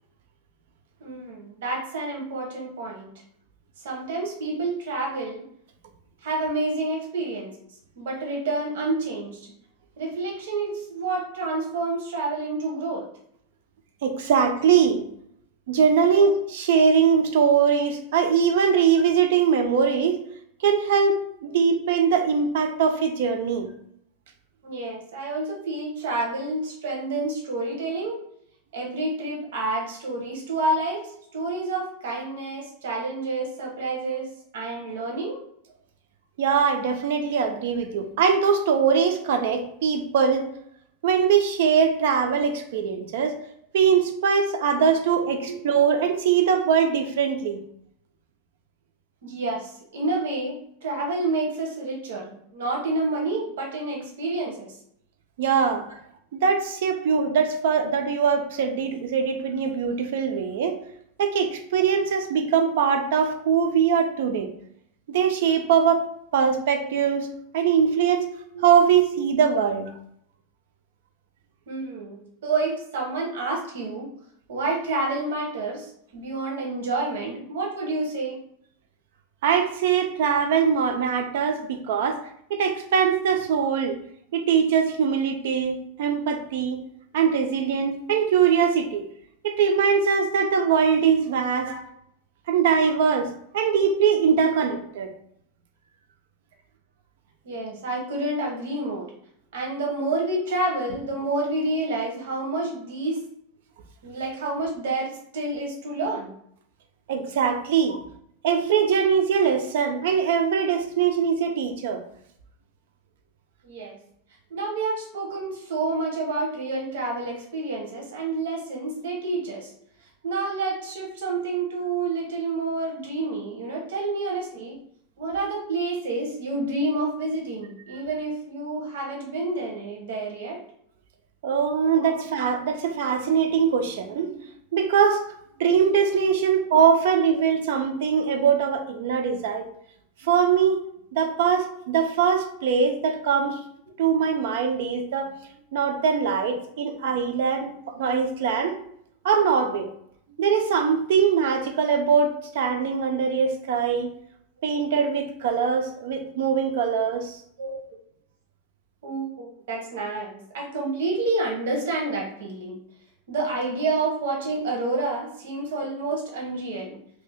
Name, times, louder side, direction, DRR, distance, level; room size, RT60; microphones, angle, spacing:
voice 1, 1.0-3.1 3.8-5.4 6.2-7.6 8.0-9.5 10.0-13.1 16.2-16.3 24.6-28.2 28.7-35.4 45.5-45.6 49.2-50.5 50.8-54.8 71.7-74.1 74.5-78.4 91.7-91.8 97.4-99.1 99.5-103.2 104.0-106.3 113.6-114.0 114.5-119.7 120.2-124.8 125.2-130.6 131.9-132.2 136.3-136.6 146.8-147.0 157.6-157.8 159.0-162.8 163.3-167.0, right 2 dB, 85° right, 0 dB, 1.0 m, -29 dB
voice 2, 14.0-15.0 15.7-20.2 20.6-23.7 36.4-40.5 41.0-43.4 43.7-47.6 55.4-55.8 56.4-60.8 61.2-64.5 65.1-66.1 66.3-68.3 68.6-69.9 79.4-82.2 82.5-84.0 84.3-86.8 87.1-89.0 89.4-91.7 92.5-95.1 107.1-108.0 108.4-112.0 127.9-128.0 131.4-135.2 135.6-139.7 140.2-140.8 141.1-143.6 144.0-145.3 145.7-148.8 149.2-149.9 150.4-154.1 154.6-157.4, right 7 dB, 65° right, 6 dB, 0.5 m, -22 dB
2.9 x 2.7 x 3.4 m, 0.69 s
supercardioid pair, 175°, 0 cm